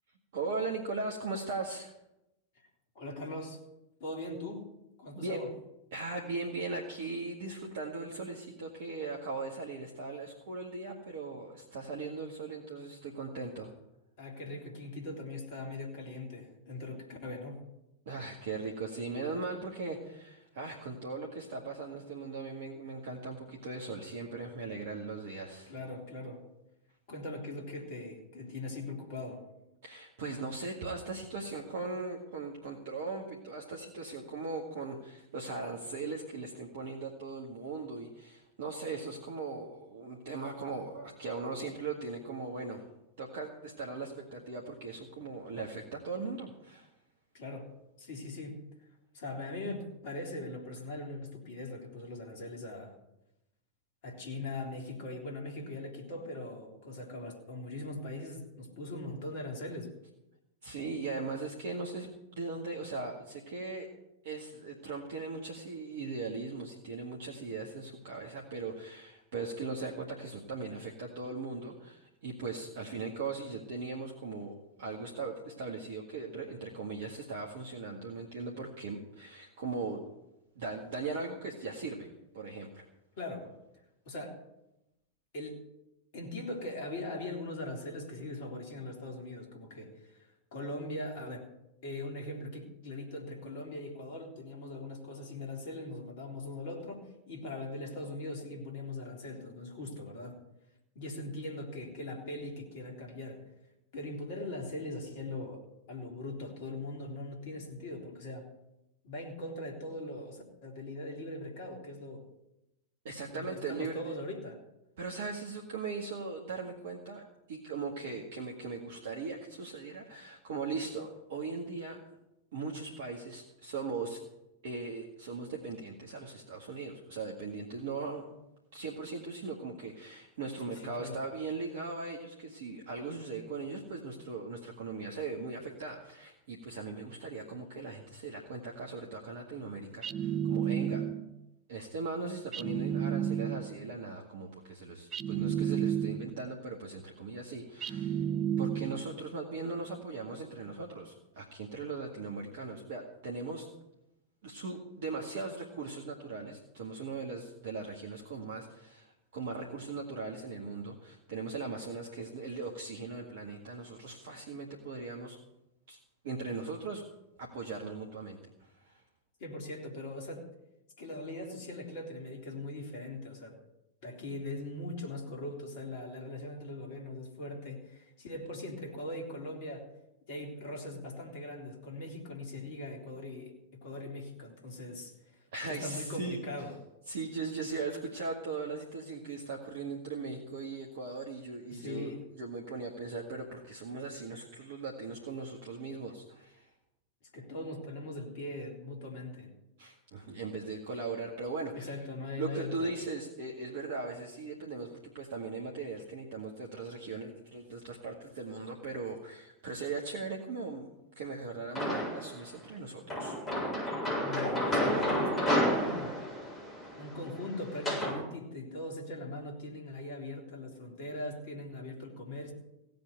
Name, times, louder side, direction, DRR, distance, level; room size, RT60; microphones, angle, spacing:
voice 1, 0.3-1.9 5.2-5.4 5.9-13.7 18.1-25.7 29.8-42.8 43.2-46.9 60.6-63.9 64.2-80.1 80.6-82.1 82.3-82.8 113.0-114.0 115.0-117.2 117.5-122.0 122.5-124.2 124.6-128.3 128.7-141.0 141.7-148.3 148.6-153.7 154.4-165.4 165.9-166.0 166.2-167.0 167.4-169.0 185.5-186.4 187.1-192.1 192.4-196.7 199.8-202.0 202.4-210.9 211.2-213.5, right 4 dB, 60° right, 0 dB, 1.9 m, -39 dB
voice 2, 3.0-3.6 4.0-4.7 5.0-5.5 14.2-17.6 25.7-26.4 27.1-29.5 47.3-47.7 48.0-48.6 49.1-52.9 54.0-59.9 83.2-83.5 84.1-84.4 85.3-85.6 86.1-91.5 91.8-100.4 101.0-103.5 103.9-105.6 105.9-108.5 109.0-112.2 113.3-114.6 130.7-131.2 169.4-170.5 171.0-173.6 174.0-179.9 180.3-183.5 183.8-185.1 185.7-186.8 191.7-192.2 197.3-199.5 201.8-202.9 214.2-216.2 216.9-222.5, left 2 dB, 50° left, 1 dB, 3.5 m, -40 dB
sound 1, 140.0-141.4 142.5-143.9 145.1-146.5 147.8-149.2, right 9 dB, 30° right, 0.6 m, -32 dB
sound 2, 211.8-212.4 213.1-218.2, equal, 15° left, 7.4 m, -31 dB
17.0 x 7.8 x 7.9 m, 0.89 s
figure-of-eight pair, 90°, 0 cm